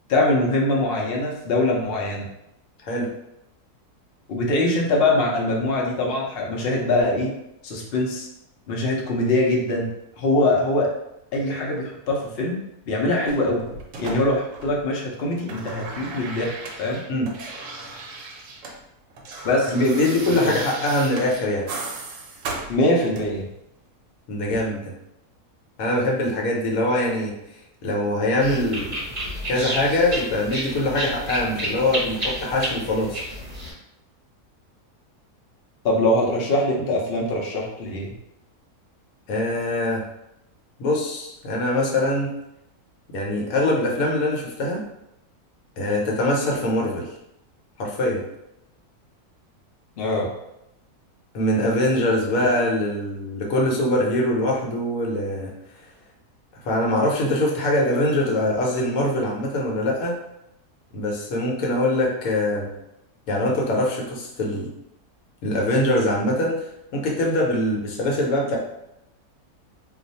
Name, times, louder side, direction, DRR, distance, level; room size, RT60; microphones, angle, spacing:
voice 1, 0.1-2.3 4.3-7.3 7.6-8.3 8.7-9.9 10.2-10.9 11.3-12.6 12.9-13.6 14.0-16.5 16.8-17.0 19.4-20.0 20.4-20.5 22.7-23.4 35.8-38.1 50.0-50.3, left 1 dB, 55° left, -2 dB, 0.7 m, -23 dB
sound 1, 13.3-15.0 15.2-18.8 19.0-23.5 24.5-24.6, right 3 dB, 65° right, 0.9 m, -36 dB
voice 2, 19.7-21.7 24.3-24.9 25.8-27.3 27.8-28.9 29.5-33.2 39.3-40.0 40.8-42.3 43.1-44.8 45.8-47.1 47.8-48.2 51.3-55.5 56.6-60.2 60.9-62.7 63.3-64.7 65.4-66.7 66.9-68.6, left 1 dB, 70° left, -1 dB, 1.1 m, -23 dB
sound 2, 28.4-33.7, equal, 30° right, 0.7 m, -30 dB
2.5 x 2.4 x 4.0 m, 0.83 s
omnidirectional pair, 1.6 m